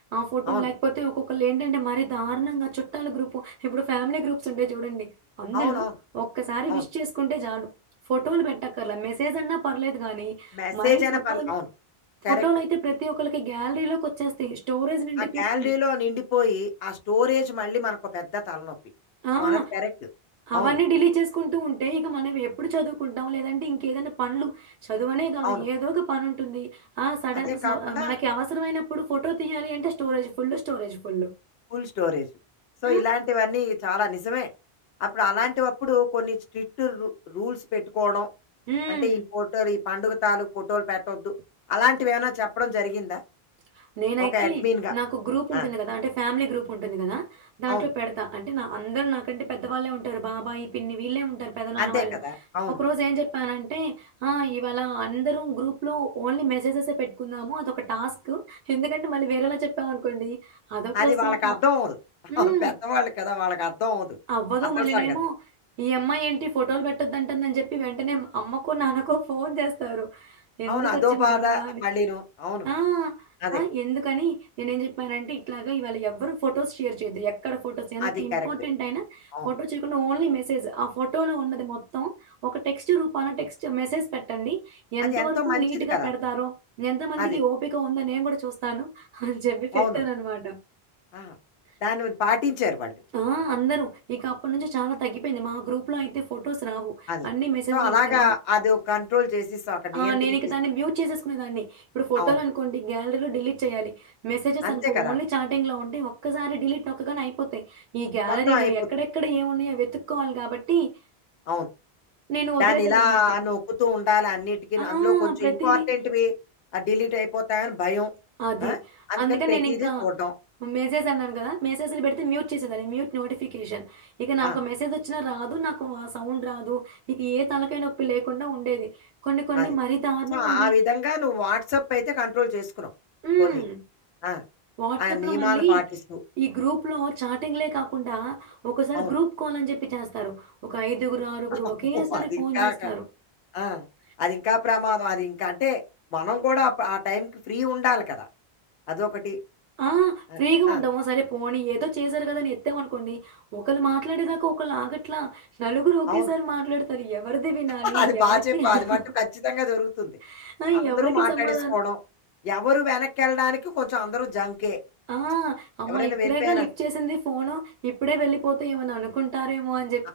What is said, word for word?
ఆ ఫోటో అవును. లేకపోతే ఒక్కొక్కళ్ళు ఏంటంటే మరి దారుణంగా చుట్టాల గ్రూపు ఇప్పుడు ఫ్యామిలీ గ్రూప్స్ ఉంటాయి చూడండి. అందరూ అవునవును. ఒక్కసారి అవును. విష్ చేసుకుంటే చాలు. ఫోటోలు పెట్టక్కర్లా. మెసేజ్ అన్నా పర్లేదు గానీ, మరి మెసేజ్ అయినా పర్లే ఫోటోలు అవును. కరెక్ట్. ఫోటోలయితే ప్రతి ఒక్కళ్ళకి గ్యాలరీలోకొచ్చేస్తాయి. స్టోరేజ్ ఆ నిండిపోతుంది. గ్యాలరీలో నిండిపోయి, ఆ స్టోరేజ్ మళ్ళీ మనకో పెద్ద తలనొప్పి. ఆ! నువ్వన్నది కరెక్ట్. అవును. అవన్నీ డిలీట్ చేసుకుంటూ ఉంటే, ఇక మనం ఎప్పుడు చదువుకుంటాం, లేదంటే ఇంకేదైనా పనులు చదువనే కాదు అవును. ఏదో ఒక పనుంటుంది. ఆ! సడన్ అదే స కాకుండా మనకి అవసరమైనప్పుడు ఫోటో తీయాలి అంటే storage full, storage full. Full storage. So, ఆ! ఇలాంటివన్నీ చాలా నిజమే. అప్పుడు అలాంటివప్పుడు కొన్ని స్ట్రిక్ట్ రు రూల్స్ పెట్టుకోవడం. అంటే హ్మ్. ఈ ఫోటోలు, ఈ పండుగ తాలూకు ఫోటోలు పెట్టొద్దు. అలాంటివేమైనా చెప్పడం జరిగిందా? ఒక నేనైతే అడ్మిన్‌గా. నాకు గ్రూప్ ఆ! ఉంటుంది గదా! అంటే ఫ్యామిలీ గ్రూప్ ఉంటుంది గదా! దాంట్లో అవును. పెడతా. అంటే నా అందరూ నాకంటే పెద్దవాళ్ళే ఉంటారు. బాబాయి, పిన్ని వీళ్ళే ఉంటారు పెదనాన్న అంతే వాళ్ళు. కదా! అవును. ఒకరోజు ఏం చెప్పానంటే, "ఆ! ఇవాళ అందరం గ్రూప్‌లో ఓన్లీ మెసేజెసే పెట్టుకుందాము. అదొక టాస్క్. ఎందుకంటే మళ్ళీ వేరేలా చెప్పామనుకోండి అదొక అది వాళ్ళకి సోది." అర్థం అవ్వదు. అవును. హ్మ్. పెద్దవాళ్ళు కదా! వాళ్ళకి అర్థం అవ్వదు. అవ్వదు. అసలు మళ్ళీనేమో సంగతి. ఈ అమ్మాయి ఏంటి ఫోటోలు పెట్టొద్దంటుందని చెప్పి వెంటనే అమ్మకో, నాన్నకో ఫోను చేస్తారు. అవును. అదో ఎందుకొచ్చిన బాధ గొడవ అని. మళ్ళీను. అవును. ఆ! ఆ! అదే. ఎందుకని నేనేం జెప్పానంటే, ఇట్లాగా ఇవాళ ఎవ్వరు ఫోటోస్ షేర్ చేయొద్దు. ఎక్కడ ఫోటోస్ ఎంత అది కరెక్ట్. ఇంపార్టెంట్ అయినా అవును. ఫోటో చేయకుండా ఓన్లీ మెసేజ్. ఆ ఫోటోలో ఉన్నది మొత్తం ఒక టెక్స్ట్ రూపాన టెక్స్ట్ మెసేజ్ పెట్టండి. అది ఎంతో ఎంతవరకు మంచిది నీట్‌గా కదా! పెడతారో, అది. ఎంతమందికి ఓపిక ఉందో నేను గూడా చూస్తాను అని చెప్పి అవును. పెట్టాననమాట. ఆ! దాన్ని పాటించారు వాళ్ళు. ఆ! అందరూ. ఇక అప్పటి నుంచి చాలా తగ్గిపోయింది. మా గ్రూప్‌లో అయితే ఫోటోస్ రావు. అది. అన్ని సో, అలాగా మెసేజ్‌లొస్తాయి. అది కంట్రోల్ చేసేసావు అక్కడ ఆ! నేనిక దాన్ని నియంత్రించేసావు. మ్యూట్ చేసేసుకునేదాన్ని. ఇప్పుడు అవును. ఫోటోలనుకోండి గ్యాలరీలో డిలీట్ చేయాలి. మెసేజెస్ అంతే అనుకో కదా! ఓన్లీ చాటింగ్‌లో ఉంటే ఒక్కసారి డిలీట్ నొక్కగానే అయిపోతాయి. ఈ మొత్తం గ్యాలరీలో అయిపోతుంది. ఎక్కడెక్కడ ఏమున్నాయో వెతుక్కోవాలి కాబట్టి అవును. నేను దాన్ని ఇలా వదిలేసేదాన్నసల. నొక్కుతూ ఉండాలి అన్నిటికిను. ఆ! అందులో కొంచెం ప్రతీదీ. ఇంపార్టెంట్‌వి ఆహ్, డిలీట్ అయిపోతాయని భయం. ఆ! అది. అందుకని అందుకని ప్రతీదీ నేనింకా చూడడం. మెసేజ్ అన్నాను గదా! మెసేజ్‌లు పెడితే మ్యూట్ చేసేదాన్ని. Mute notification. ఇక ఆ! నాకు మెసేజొచ్చినా రాదు. నాకు ఆ సౌండ్ రాదు. ఇక ఏ తలకాయ నొప్పి లేకుండా ఉండేది. కొన్ని కొన్ని అది. మరీ సో, ఆ దారుణమండి. విధంగా నువ్వు వాట్సాప్ అయితే కంట్రోల్ చేసుకున్నావు. కొన్ని. హ్మ్. ఆ! ఆ వాట్సాప్‌లో నియమాలు మళ్ళీ పాటిస్తూ. ఈ గ్రూప్‌లో చాటింగ్‌లే కాకుండా ఒక్కోసారి అవును. గ్రూప్ కాల్ అని చెప్పి చేస్తారు. ఒక ఐదుగురు, ఆరుగురు అమ్మో! ఒకేసారి ఫోను అదింకా క చేస్తారు. ఆ! అదింకా ప్రమాదం. అది ఇంకా అంటే మనం కూడా అప్ ఆ టైంకి ఫ్రీ ఉండాలి కదా! అదొకటి. ఆ! అది. ఫ్రీగా ఆ! ఉండము. సరే పోనీ ఏదో చేశారు కదా! అని ఎత్తామనుకోండి, ఒకళ్ళు మాట్లాడేదాకా ఒకళ్ళు ఆగట్లా. నలుగురు అవును. ఒకేసారి మాట్లాడతారు. ఎవరిది వినాలి? అది బా ఎవరిది చెప్పావు. అది మట్టు ఖచ్చితంగా జరుగుతుంది. ఆ! అందరూ ఎవరికి సమాధానం మాట్లాడేసుకోవడం. ఎవరు వెనక్కెళ్ళడానికి కొంచెం అందరూ జంకే. ఆ! అమ్మ ఎవరైనా ఇప్పుడేగా వెళ్ళిపోయారను లిఫ్ట్ చేసింది ఫోను. ఇప్పుడే వెళ్ళిపోతే ఏమన్నా అనుకుంటారేమో అని జెప్పి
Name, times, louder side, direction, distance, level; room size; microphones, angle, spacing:
voice 1, 0.1-5.1 5.4-5.8 6.1-7.7 8.1-11.5 12.3-15.7 19.2-19.7 20.5-31.3 32.8-33.0 38.7-39.2 43.7-44.6 44.9-52.2 52.7-61.6 62.3-62.7 64.3-65.3 65.8-71.8 72.6-73.2 73.5-90.6 93.1-98.3 99.9-110.9 112.3-113.4 114.8-115.8 118.4-118.8 119.2-120.1 120.6-130.7 133.2-133.8 134.8-135.8 136.4-143.0 149.8-159.0 160.2-161.8 165.1-170.1, right 6 dB, 80° right, 0.8 m, -27 dB
voice 2, 5.5-5.9 6.7-6.8 10.5-11.7 12.2-12.4 15.2-18.7 19.4-19.9 20.5-20.7 25.4-25.6 27.4-28.2 31.7-32.3 32.8-34.5 35.0-38.3 38.9-41.3 41.7-43.2 44.2-44.9 45.5-45.7 47.7-47.9 51.8-52.8 60.9-62.0 62.4-64.2 64.8-65.1 70.7-72.7 73.4-73.6 78.0-78.5 79.3-79.5 85.0-86.1 87.2-87.4 89.7-90.0 91.1-91.4 91.8-92.9 97.1-97.3 97.7-100.2 102.2-102.3 104.6-105.2 108.3-108.9 111.5-111.7 112.6-116.3 116.7-118.1 118.6-118.8 119.1-120.3 124.4-124.6 129.6-129.7 130.3-132.9 133.4-133.6 134.2-134.4 135.0-135.8 136.1-136.2 138.9-139.1 141.9-142.9 143.5-143.9 144.2-145.8 146.1-148.3 148.9-149.4 150.7-150.8 156.1-156.3 157.8-160.1 160.7-162.0 162.4-164.8 165.9-166.7, left 5 dB, 80° left, 0.8 m, -25 dB
2.1 x 2.0 x 3.3 m
omnidirectional pair, 1.1 m